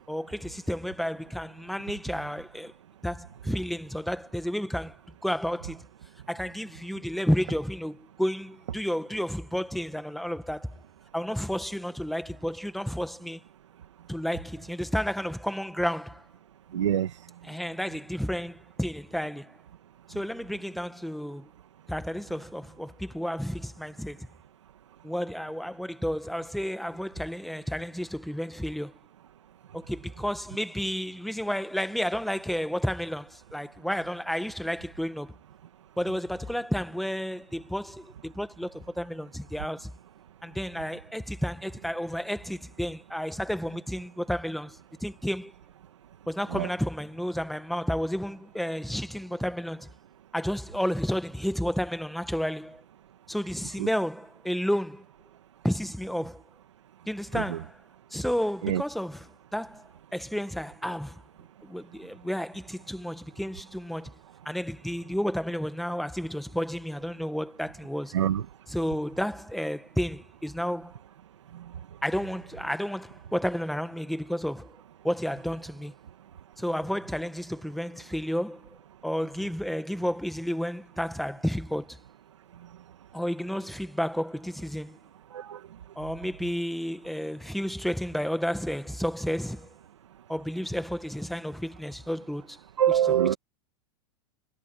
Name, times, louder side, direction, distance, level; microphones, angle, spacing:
voice 1, 0.1-2.7 3.0-5.0 5.2-5.8 6.3-10.7 11.1-13.4 14.1-16.2 17.5-19.5 20.1-21.5 21.9-24.3 25.0-28.9 29.7-35.3 36.0-39.9 40.4-45.5 46.3-49.9 50.3-52.8 53.3-55.0 55.6-56.4 57.1-57.8 58.1-59.3 59.5-59.8 60.1-61.2 61.6-64.1 64.5-68.1 68.7-70.9 72.0-74.7 75.0-75.9 76.6-78.6 79.0-82.0 83.1-85.0 86.0-89.7 90.3-92.6 93.1-93.3, equal, ahead, 1.8 m, -31 dB
voice 2, 16.7-17.1 46.5-46.7 53.8-53.9 57.3-57.6 58.6-58.8 68.1-68.5 85.3-85.6 92.8-93.4, right 10 dB, 90° right, 2.1 m, -25 dB
hypercardioid pair, 120°, 15 cm